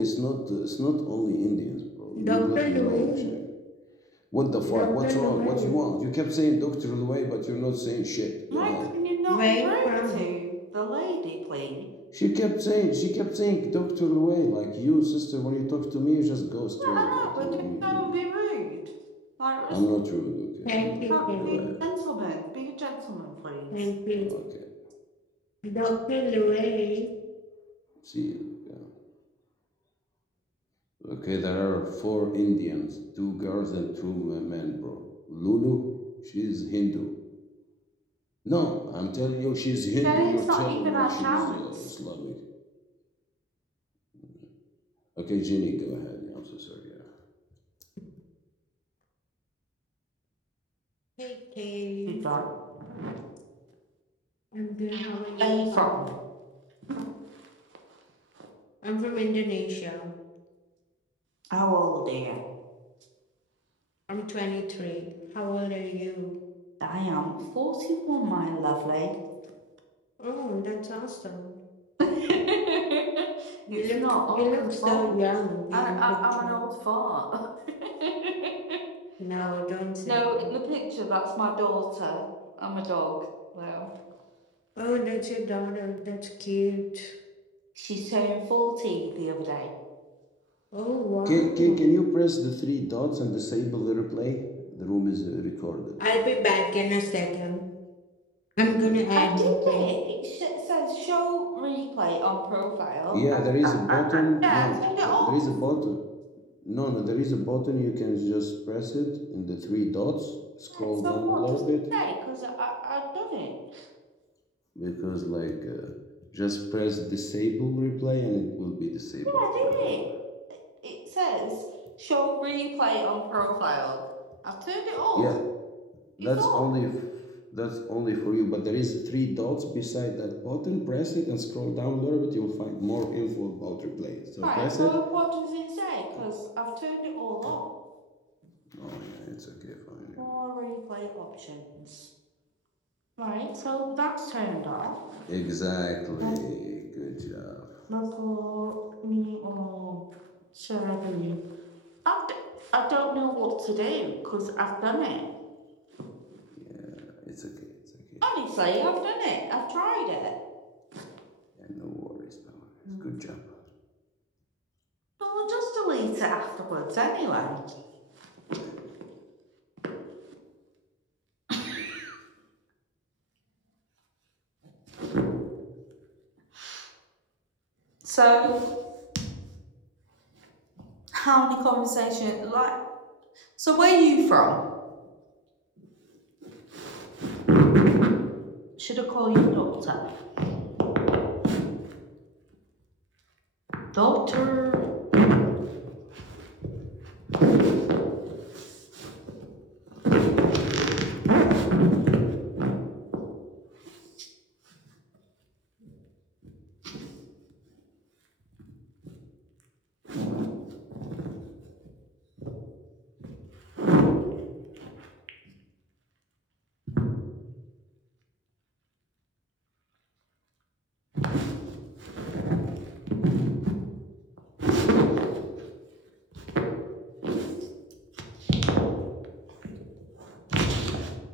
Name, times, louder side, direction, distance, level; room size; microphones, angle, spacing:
voice 1, 0.0-3.5 4.3-8.9 12.1-18.2 19.7-21.8 24.3-24.4 28.1-28.4 31.0-36.0 36.3-37.1 38.5-42.4 45.2-47.0 91.3-96.0 103.1-106.1 106.6-112.0 114.8-115.9 116.3-120.0 125.2-125.5 126.2-127.2 127.5-135.1 136.1-136.2 137.4-137.5 138.7-140.2 145.3-147.9 156.6-157.8 158.1-158.2 161.6-162.6 163.0-163.6, equal, 20° left, 0.4 m, -28 dB
voice 2, 2.2-3.3 4.7-5.8 9.3-10.2 20.6-21.7 23.7-24.4 25.6-27.1 51.2-52.2 54.5-55.9 58.8-60.1 64.1-66.3 70.2-71.6 73.7-74.0 74.3-76.6 79.2-80.5 84.8-87.1 90.7-91.8 96.0-97.6 98.6-99.9, left 1 dB, 45° left, 0.8 m, -28 dB
voice 3, 8.5-11.8 16.8-17.5 17.8-18.8 19.4-19.8 21.1-23.7 40.0-41.6 52.1-52.5 52.8-53.1 54.9-56.1 56.9-57.0 61.5-62.4 66.8-69.1 72.0-75.1 75.7-78.8 80.1-82.2 82.6-83.2 83.5-83.9 87.8-89.7 99.2-103.2 103.6-105.4 110.7-111.6 111.9-113.8 119.2-120.0 120.8-121.5 122.0-124.0 124.4-125.2 126.2-126.6 134.4-137.6 140.2-142.0 143.2-145.3 146.2-146.3 147.9-148.7 149.0-150.0 150.5-151.4 152.0-155.4 158.2-160.3 160.9-161.0 162.9-163.1 165.2-167.6 168.5-168.6 171.5-172.2 174.9-175.2 176.5-176.9 178.0-178.7 179.1-179.3 181.1-182.8 183.6-184.6 186.4-188.1 188.8-190.6 191.4-191.6 193.9-194.9 195.1-195.3 196.1-196.5 197.3-198.0 198.5-199.1 200.0-202.2 202.5-202.7 205.8-205.9 206.8-207.1 210.0-211.1 212.4-212.5 213.2-213.3 213.8-214.1 214.8-214.9 221.1-222.6 223.2-223.7 224.6-225.3 225.6-225.7 226.3-226.4 227.2-227.5 228.4-228.8 229.6-229.8 230.1-231.1, right 2 dB, 80° right, 0.9 m, -26 dB
6.0 x 3.8 x 5.1 m
head